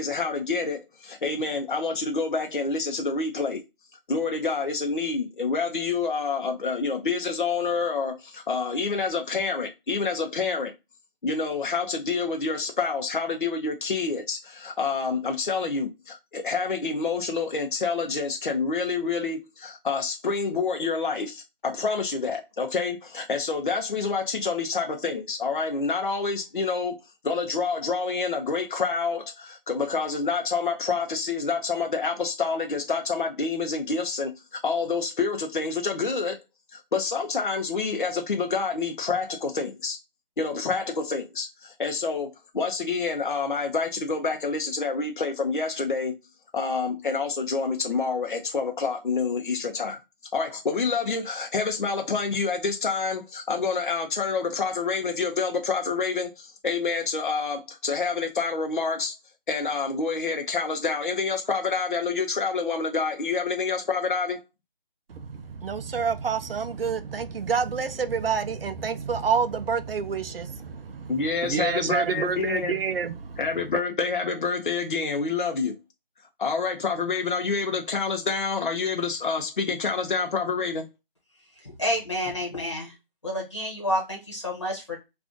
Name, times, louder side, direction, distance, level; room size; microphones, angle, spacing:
voice 1, 0.0-3.6 4.1-10.7 11.2-27.0 27.2-34.3 34.6-36.4 36.7-40.0 40.4-46.1 46.5-50.0 50.3-59.1 59.5-64.4 71.1-72.8 73.4-75.7 76.4-80.9, left 4 dB, 60° left, 0.6 m, -27 dB
voice 2, 65.1-73.4 73.7-73.8, right 6 dB, 80° right, 0.5 m, -28 dB
voice 3, 81.6-82.9 83.2-85.0, left 1 dB, 30° left, 1.0 m, -29 dB
2.5 x 2.4 x 3.5 m
figure-of-eight pair, 175°, 29 cm